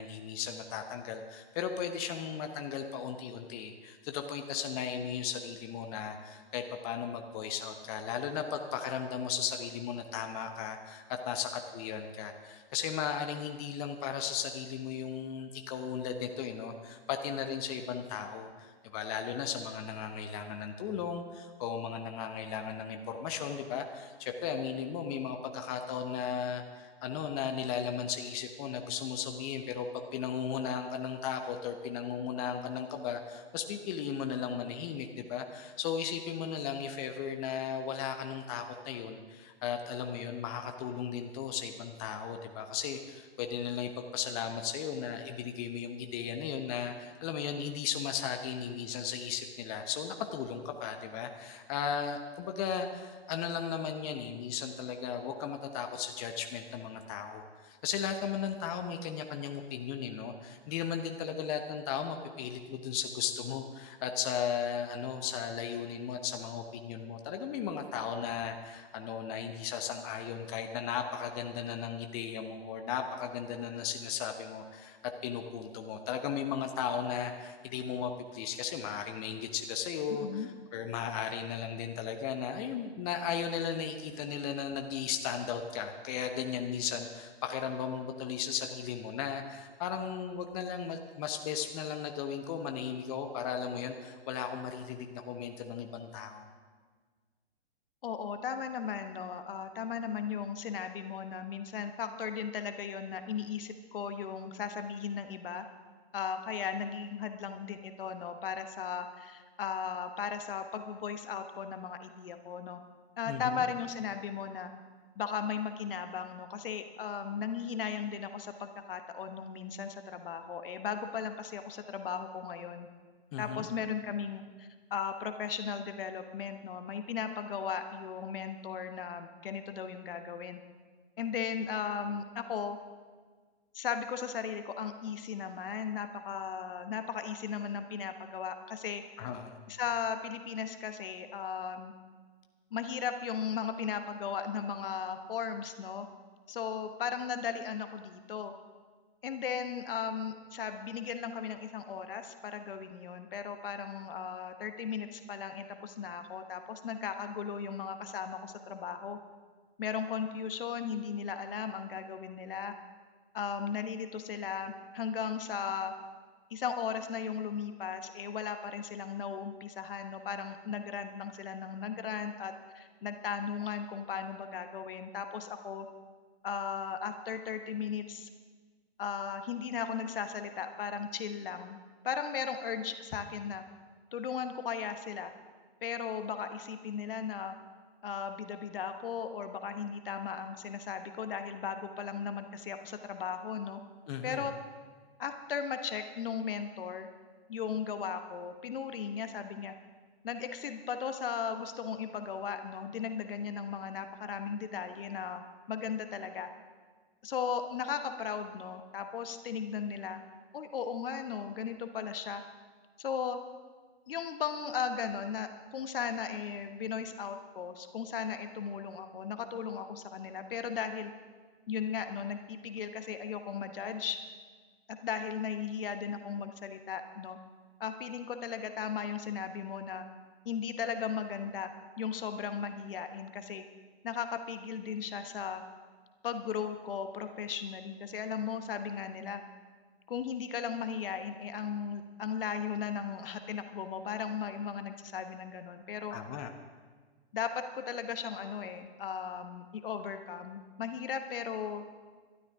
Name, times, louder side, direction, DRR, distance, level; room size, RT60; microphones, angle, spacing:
voice 1, 0.0-75.0 75.2-96.5 113.3-113.7 123.3-123.7 139.2-139.6 194.1-194.5 246.1-246.5, left 8 dB, 35° left, 6 dB, 1.0 m, -36 dB
voice 2, 80.1-80.5 98.0-105.7 106.1-112.8 113.2-114.7 115.2-122.9 123.4-130.6 131.2-132.8 133.7-139.0 139.7-141.9 142.7-146.1 146.5-148.5 149.2-159.2 159.8-162.7 163.3-165.9 166.5-175.9 176.4-178.3 179.0-181.8 182.0-183.6 184.1-185.3 185.8-187.5 188.0-193.8 194.2-194.5 195.2-197.1 197.5-199.7 200.2-205.4 205.7-206.5 207.2-210.2 210.5-212.4 213.0-213.4 214.1-221.1 221.7-224.2 224.9-227.4 227.8-230.1 230.4-231.7 232.0-233.6 234.0-235.6 236.2-239.4 240.1-246.1 247.3-251.8, left 7 dB, 60° left, 8 dB, 1.2 m, -36 dB
22.0 x 12.5 x 3.6 m, 1.5 s
figure-of-eight pair, 125°, 32 cm